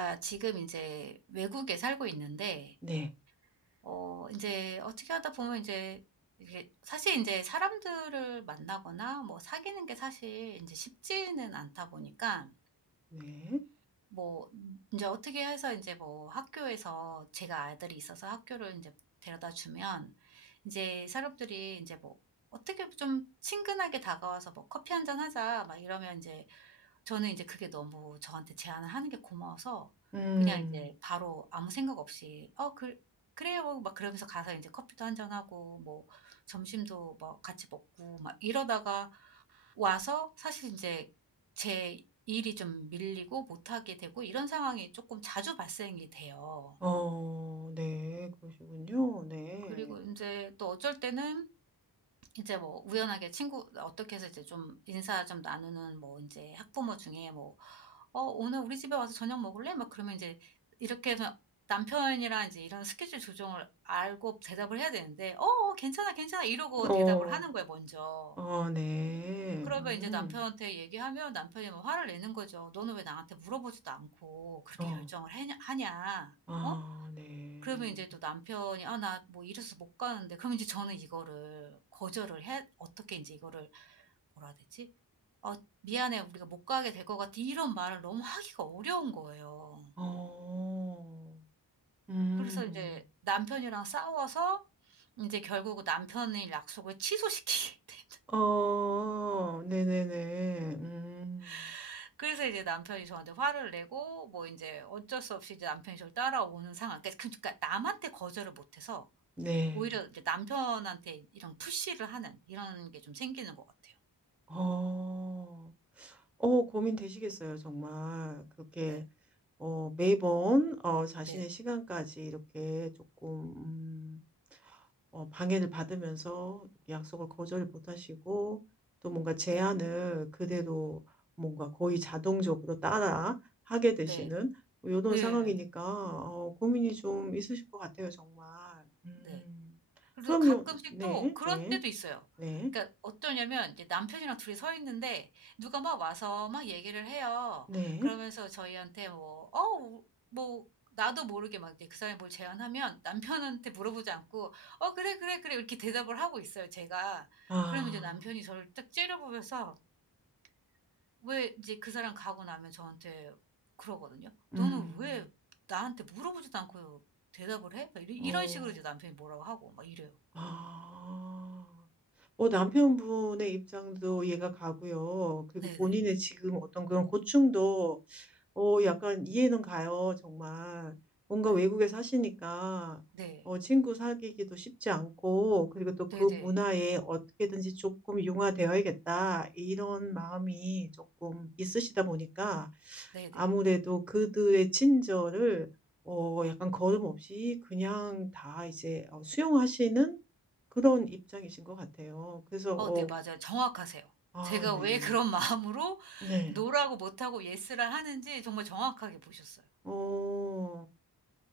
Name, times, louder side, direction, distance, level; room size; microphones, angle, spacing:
voice 1, 0.0-2.7 3.8-6.0 6.4-12.5 14.1-18.9 19.2-22.1 22.7-29.9 30.4-32.9 33.4-37.7 38.0-41.1 41.6-42.0 42.3-46.8 49.7-51.5 52.3-60.5 60.8-61.3 61.7-68.4 69.6-76.3 76.6-76.8 77.6-84.0 84.4-84.9 85.4-85.6 85.8-89.9 92.4-94.6 94.9-98.2 101.4-109.0 109.7-113.6 113.8-113.9 118.8-119.0 121.3-121.4 129.5-129.6 134.1-134.3 135.1-135.6 139.2-139.4 140.2-142.2 142.7-147.7 148.0-150.0 150.3-150.6 150.9-158.7 158.9-159.7 161.2-163.4 163.8-164.3 164.6-165.3 165.7-167.0 167.3-170.1 175.6-175.9 183.1-183.4 186.1-186.5 193.1-193.4 202.8-204.1 204.4-209.6, right 6 dB, 70° right, 0.6 m, -37 dB
voice 2, 13.1-13.6 30.1-30.9 46.8-49.9 66.8-67.4 68.4-70.3 74.8-75.1 76.5-77.9 90.0-91.4 92.1-93.0 98.3-101.6 109.4-109.9 114.5-115.7 116.0-116.1 116.4-118.4 118.8-119.0 119.6-122.9 123.2-124.2 125.1-128.6 129.0-131.0 131.4-133.3 133.7-134.5 134.8-139.7 140.3-140.6 140.9-141.8 142.4-142.7 147.7-148.1 157.5-158.1 164.5-165.1 168.2-168.7 170.3-171.9 172.4-178.3 178.6-180.9 181.3-183.0 183.5-185.9 186.2-190.9 191.2-195.7 196.1-200.2 200.8-203.1 204.3-205.0 206.2-206.6 209.8-210.9, right 1 dB, 5° right, 0.4 m, -33 dB
2.6 x 2.1 x 3.2 m
wide cardioid pair, 50°, 42 cm